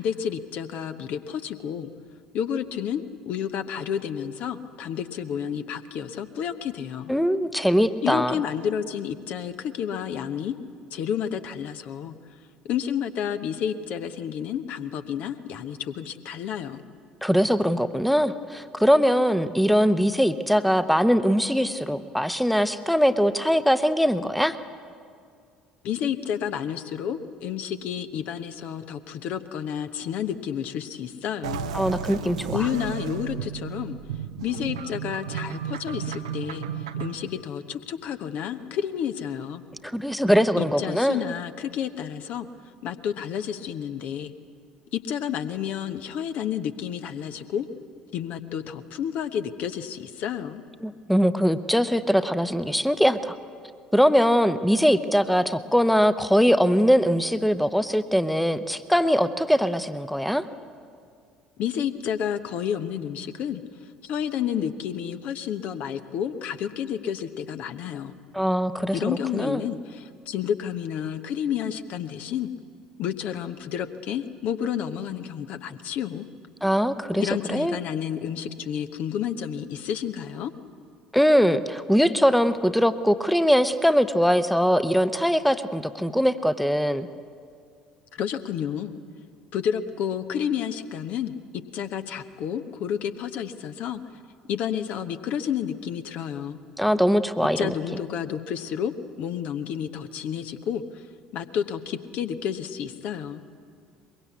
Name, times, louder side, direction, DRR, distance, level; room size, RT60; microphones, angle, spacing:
voice 1, 0.0-1.9 2.3-7.1 8.0-10.5 10.9-12.1 12.6-16.8 25.8-31.6 32.5-34.0 34.4-36.7 37.0-39.6 40.6-42.5 42.8-44.3 44.9-47.7 48.1-50.6 61.6-63.6 64.0-68.1 68.9-72.5 73.0-76.3 77.2-80.5 88.1-88.9 89.5-91.4 91.7-94.0 94.5-96.6 97.6-101.0 101.3-103.4, left 9 dB, 50° left, 9 dB, 1.0 m, -30 dB
voice 2, 7.1-8.4 17.2-24.6 31.7-32.7 39.8-41.2 50.8-53.4 53.9-60.4 68.3-69.6 76.6-77.8 81.1-87.1 96.8-97.7, equal, ahead, 12 dB, 0.9 m, -22 dB
sound 1, 31.4-37.2, right 8 dB, 75° right, 0.9 m, -33 dB
23.0 x 22.0 x 8.4 m, 2.2 s
figure-of-eight pair, 60°, 3 cm